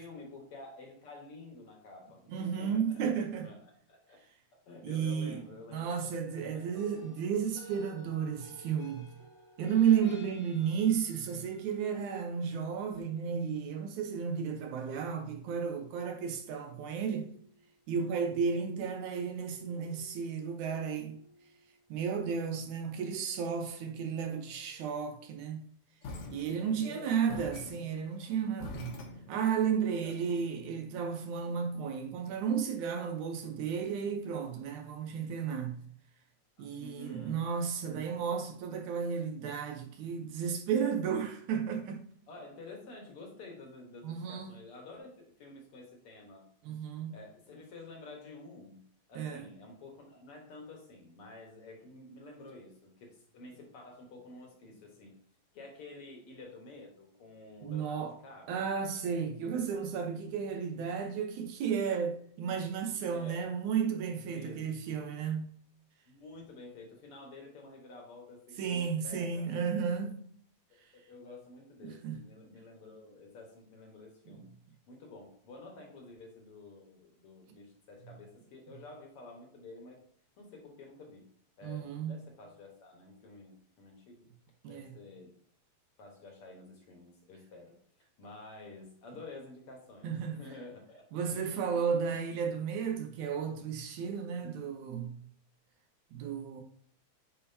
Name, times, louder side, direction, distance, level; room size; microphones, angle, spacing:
voice 1, 0.0-3.6 3.9-4.2 4.5-6.1 6.5-6.8 18.4-18.5 22.2-22.4 26.7-27.4 30.0-30.2 36.6-37.4 37.9-38.0 42.3-46.5 47.1-48.8 49.1-55.2 55.5-58.7 63.1-63.5 64.3-64.6 66.1-69.6 70.9-74.5 74.9-80.0 80.4-81.3 81.6-84.2 84.7-85.3 86.0-87.8 88.2-91.1 91.5-92.2 93.5-93.7 94.4-94.7, left 2 dB, 55° left, 2.0 m, -50 dB
voice 2, 2.3-3.5 4.8-5.4 5.7-9.1 9.6-17.3 17.9-21.2 21.9-25.6 26.3-29.0 29.3-35.8 36.6-42.0 44.0-44.5 46.6-47.1 49.2-49.4 57.6-58.1 58.5-65.5 68.6-70.1 71.8-72.2 74.3-74.4 81.6-82.2 84.6-84.9 90.0-90.4 91.1-95.1 96.1-96.6, right 7 dB, 80° right, 2.3 m, -33 dB
sound 1, 6.2-14.0 14.9-15.8 16.8-17.7 19.0-21.8 22.7-24.0 24.3-24.8, right 1 dB, 35° left, 1.2 m, -54 dB
sound 2, 26.0-26.9 27.3-29.7, left 3 dB, 80° left, 2.7 m, -45 dB
8.7 x 4.8 x 2.7 m
omnidirectional pair, 3.4 m